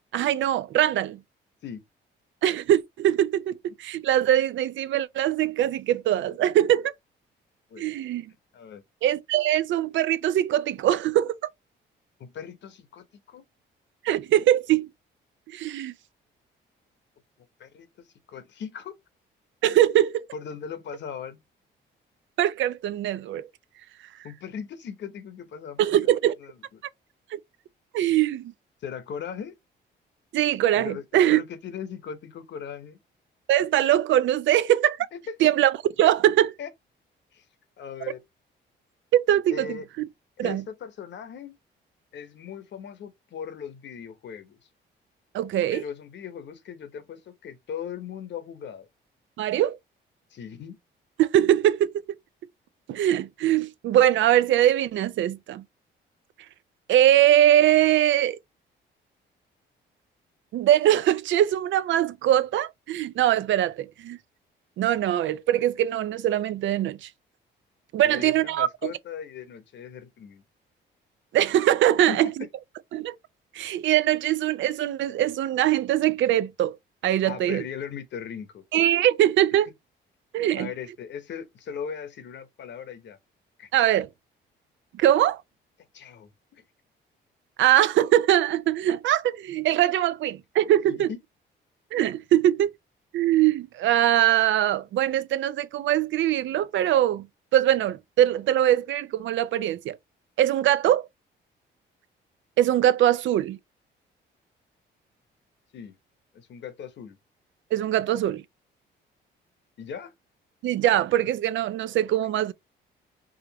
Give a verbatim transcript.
Ay, no, Randall. Sí. Las de Disney sí me las sé casi que todas. Uy, a ver. Este es un perrito psicótico. ¿Un perrito psicótico? Sí. ¿Un perrito psicótico? ¿Por dónde lo pasaban? Por Cartoon Network. Un perrito psicótico que pasaba por Cartoon Network. ¿Será Coraje? Sí, Coraje. ¿Pero, pero qué tiene de psicótico Coraje? Está loco, no sé. Tiembla mucho. A ver. Está psicótico. Eh, este personaje es muy famoso por los videojuegos. Ok. Pero son videojuegos que yo te apuesto que todo el mundo ha jugado. ¿Mario? Sí. Bueno, a ver si adivinas esta. Eh... ¿De noche es una mascota? No, espérate. No, no, a ver, porque es que no, no solamente de noche. Bueno, sí, tiene una mascota y de noche es Gertrude. Y de noche es un, es un, es un agente secreto. Ahí ya ah, te dije. El ornitorrinco. ¿Sí? A ver, este, este, solo voy a decir una palabra y ya. A ver, ¿cómo? Chao. Ah, el Rayo McQueen. Uh, bueno, este no sé cómo escribirlo, pero pues bueno, te, te lo voy a escribir como la apariencia. ¿Es un gato? Es un gato azul. Sí, es un gato azul. Es un gato azul. ¿Y ya? Y ya, porque es que no, no sé cómo más.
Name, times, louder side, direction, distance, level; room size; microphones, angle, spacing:
voice 1, 0.1-1.2 2.4-6.9 7.8-8.3 9.0-11.3 14.0-14.9 15.5-15.9 19.6-20.3 22.4-23.5 25.8-26.3 27.3-27.4 27.9-28.5 30.3-31.4 33.5-35.0 35.4-36.5 39.1-39.8 40.4-40.6 45.3-45.8 49.4-49.8 51.2-51.9 52.9-55.6 56.9-58.4 60.5-64.2 64.8-67.1 67.9-68.9 71.3-72.3 72.9-73.1 73.5-76.8 77.0-77.6 78.7-79.7 80.3-80.7 83.7-84.1 85.0-85.4 87.6-91.1 91.9-92.7 93.1-97.3 97.5-100.0 100.4-101.1 102.6-103.6 107.7-108.4 110.6-112.5, right 12 dB, 70° right, 0.5 m, -22 dB
voice 2, 12.2-13.4 17.6-19.0 20.3-21.4 24.2-26.0 26.4-26.8 28.8-29.6 30.8-31.0 31.3-33.0 35.1-35.4 36.6-36.7 37.3-37.4 37.8-38.2 39.5-39.9 40.4-41.5 42.1-44.6 45.7-48.9 50.3-50.8 68.0-70.4 72.0-72.3 77.2-78.6 80.5-83.2 83.6-83.9 85.9-86.6 90.9-91.2 105.7-105.9 106.3-107.2 109.8-110.1, left 7 dB, 65° left, 1.0 m, -38 dB
4.9 x 2.4 x 2.9 m
cardioid pair, 90°, 20 cm